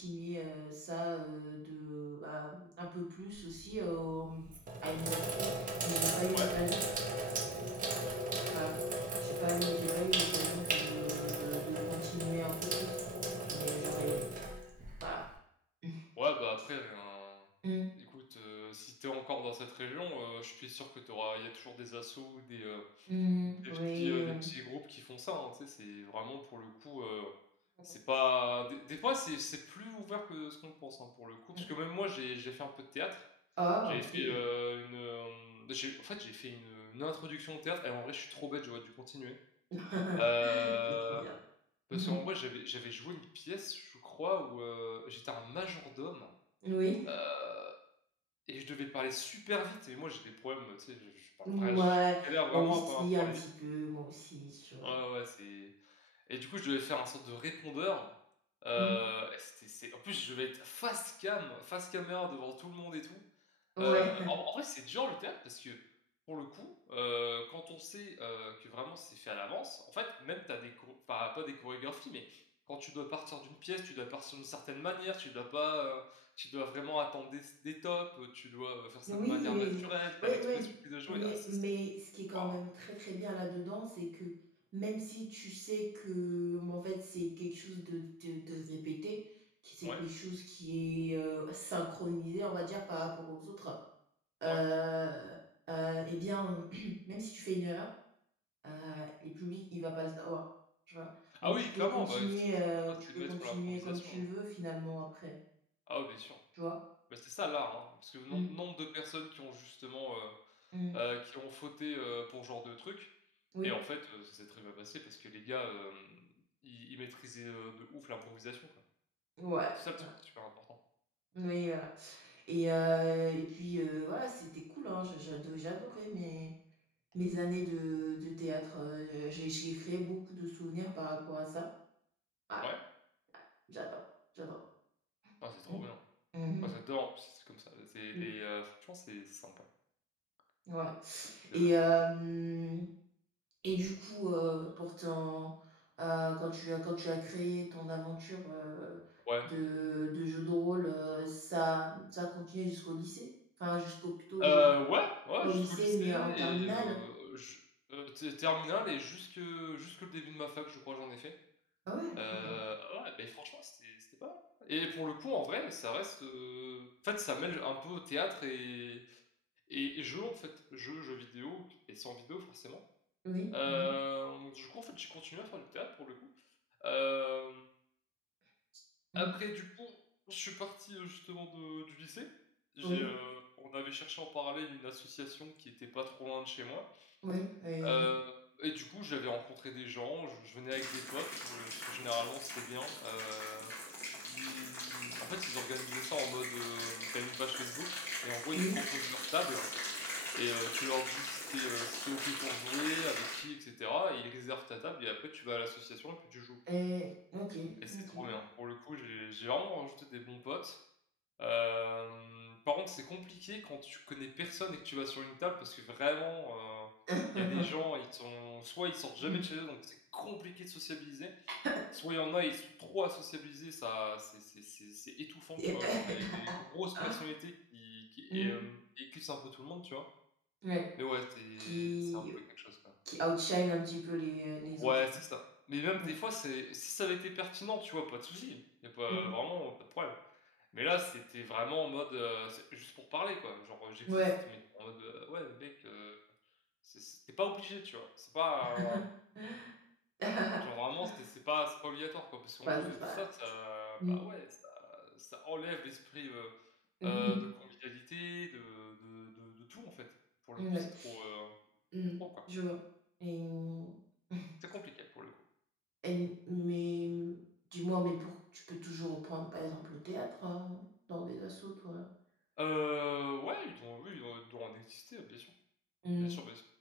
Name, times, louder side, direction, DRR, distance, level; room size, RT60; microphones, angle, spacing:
voice 1, 0.0-4.5 4.8-6.8 8.5-8.8 9.2-13.0 13.5-14.3 15.0-15.3 15.8-16.1 17.6-17.9 23.1-24.5 31.5-31.7 33.6-34.4 39.7-40.7 41.1-41.3 41.9-42.2 46.6-47.1 51.4-54.9 58.8-59.0 63.8-64.3 79.1-79.9 80.2-80.6 81.1-84.3 84.7-89.2 89.6-93.8 94.4-95.4 95.7-97.9 98.6-100.5 100.9-101.1 101.4-105.4 106.5-106.8 108.3-108.5 110.7-111.0 113.5-113.7 119.4-120.1 121.3-126.5 127.1-131.7 132.5-132.6 133.7-134.0 134.3-134.6 135.2-135.3 135.7-135.8 136.3-136.7 138.1-138.3 140.7-142.9 143.6-145.5 146.0-149.0 149.5-153.3 153.6-154.6 155.4-157.0 161.9-162.5 173.2-173.9 179.1-179.3 182.8-183.0 187.2-188.0 198.5-198.7 206.7-208.4 217.1-217.7 219.2-219.4 221.6-221.7 225.6-226.6 226.9-227.2 228.3-228.6 230.6-230.9 231.6-232.4 233.1-234.9 239.1-239.3 244.0-244.4 248.7-249.0 249.4-249.7 250.2-250.6 251.0-251.3 252.7-253.2 254.0-254.2 257.0-257.4 260.6-261.3 261.9-262.2 262.5-262.8 263.2-263.9 264.3-264.5 266.0-267.4 267.7-270.8 271.1-272.0 276.0-276.4, right 1 dB, 60° right, -2 dB, 0.8 m, -37 dB
Sink (filling or washing), 3.4-3.8 4.4-15.3, right 2 dB, 40° right, 0.5 m, -36 dB
voice 2, 16.2-17.5 18.1-23.1 23.6-27.3 27.8-33.2 33.8-39.4 40.2-41.3 41.9-46.3 47.1-47.8 48.5-52.0 52.2-53.4 54.8-58.1 58.6-63.2 63.8-65.8 66.3-72.4 72.7-80.1 80.8-81.3 82.3-82.5 89.8-90.0 94.5-94.6 101.3-102.3 103.1-104.2 105.9-106.4 107.1-110.3 110.9-113.1 113.6-116.2 116.6-118.6 119.8-119.9 120.2-120.6 132.6-132.8 135.4-136.0 136.6-139.5 141.5-141.7 149.3-149.5 154.4-157.6 157.9-161.3 162.2-164.4 164.7-169.2 169.7-171.6 171.9-172.8 173.5-176.1 176.8-177.7 179.2-180.0 180.3-182.3 182.8-187.2 187.8-193.7 194.3-198.6 198.9-206.6 207.8-210.8 211.4-216.9 217.4-221.3 222.0-230.0 231.0-232.2 232.6-232.9 234.8-235.4 235.7-238.6 238.9-240.1 240.7-244.1 244.7-246.2 246.8-249.0 250.6-252.7 253.2-256.5 257.0-257.4 257.8-260.0 260.5-261.5 262.2-262.3 264.7-265.3 272.6-275.5 276.2-276.6, left 4 dB, 35° left, 4 dB, 0.4 m, -40 dB
sound 1, 190.7-203.4, left 1 dB, 10° left, 0.8 m, -42 dB
2.9 x 2.1 x 2.7 m, 0.67 s
cardioid pair, 90°, 20 cm